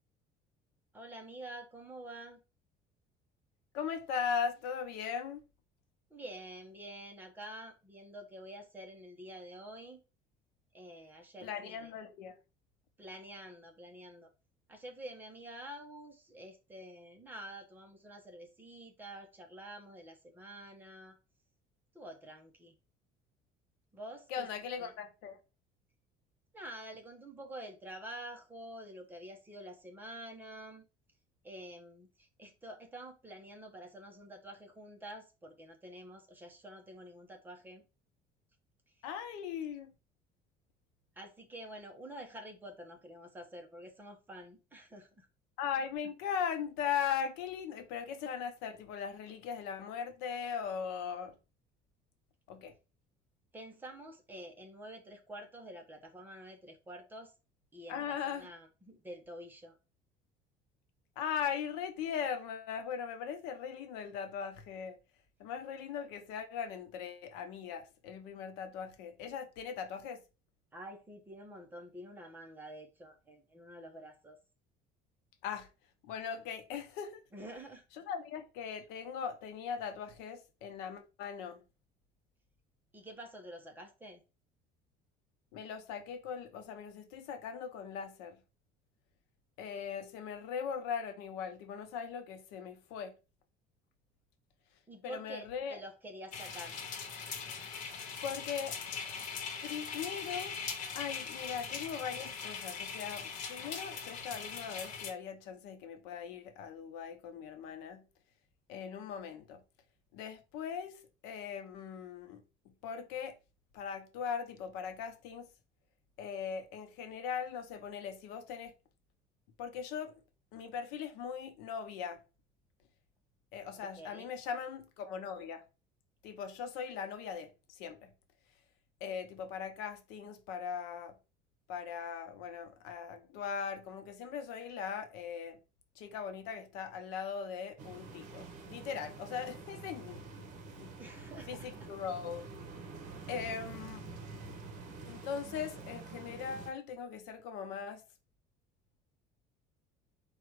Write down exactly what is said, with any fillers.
Hola amiga, ¿cómo va? ¿Cómo estás? ¿Todo bien? Bien, bien, acá viendo qué voy a hacer en el día de hoy. Eh, ayer fui Planeando de, el día. planeando, planeando. Ayer fui de mi amiga Agus, este, nada, tomamos una cervecita, charlamos de la semana. Estuvo tranqui. ¿Vos ¿Qué qué onda? ¿Qué le hiciste? contaste? Nada, le conté un poco del trabajo, de lo que había sido la semana. Em, esto, estábamos planeando para hacernos un tatuaje juntas, porque no tenemos, o sea, yo no tengo ningún tatuaje. ¡Ay! Así que bueno, uno de Harry Potter nos queremos hacer, porque somos fan. ¡Ay, me encanta! ¡Qué lindo! ¿Pero qué se van a hacer? ¿Tipo las reliquias de la muerte o, o qué? Pensamos eh, en nueve tres cuartos de la plataforma nueve tres cuartos y en la Ah, zona del tobillo. ¡ay, re tiernas! Bueno, me parece re lindo el tatuaje. Además, re lindo que se hagan entre amigas el primer tatuaje. ¿Ella tiene tatuajes? Ay, sí, tiene un montón, tiene una manga, de hecho, en, en uno de los brazos. Ah, bueno, ok. Yo sabía que tengo, tenía tatuajes en la mano. ¿Y qué pasó? ¿Te lo sacaste? Me los saqué con, o sea, me los estoy sacando con láser. Eh, se me reborraron igual, tipo, no sabes lo que se me fue. ¿Y Pero por me qué te re... los querías sacar? Porque primero... Ay, mira, tengo varias cosas. O sea, primero yo estaba viendo a ver si había chance de que me pueda ir a Dubái con mi hermana en un momento. Después, em, porque para actuar, tipo para castings, eh, en general, no sé, ponele, si vos tenés... Porque yo, mi perfil es muy novia. Eh, o sea, Ok. a mí me llaman como novia. Tipo, yo soy la novia de, siempre. Eh, tipo, para castings, para, para, bueno, a- actuar. Como que siempre soy la eh, chica bonita que está al lado de un tipo. Literal. O sea, ese es mi physique role. Em, entonces, en general, tengo que ser como más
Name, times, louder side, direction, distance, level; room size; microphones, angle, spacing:
voice 1, 0.9-2.4 6.1-10.0 10.7-11.9 13.0-14.3 14.7-21.2 21.9-22.7 23.9-24.5 24.8-24.9 26.5-30.8 31.4-37.8 41.2-45.3 53.5-57.3 57.7-59.8 70.7-74.4 77.3-77.8 82.9-84.2 94.9-96.8 124.0-124.3 141.0-141.9, right 1 dB, 10° right, 0.8 m, -48 dB
voice 2, 3.7-5.4 11.4-12.4 24.3-25.4 39.0-39.9 45.6-51.4 52.5-52.7 57.9-58.5 61.2-65.0 65.4-70.2 75.4-75.7 76.0-77.2 78.0-81.6 85.5-88.4 89.6-93.1 95.0-95.8 98.2-98.8 99.6-100.6 100.9-108.0 108.7-109.6 110.1-113.4 113.7-115.5 116.2-118.7 119.6-120.1 120.5-122.2 123.5-125.6 126.2-128.1 129.0-131.2 131.7-135.6 136.0-140.5 140.8-140.9 141.5-142.5 143.3-144.1 144.3-144.4 145.0-148.0, left 7 dB, 90° left, 0.8 m, -39 dB
sound 1, 96.3-105.1, left 6 dB, 50° left, 1.1 m, -41 dB
sound 2, 137.8-146.7, right 4 dB, 50° right, 1.0 m, -47 dB
4.8 x 2.4 x 4.5 m
cardioid pair, 160°, 16 cm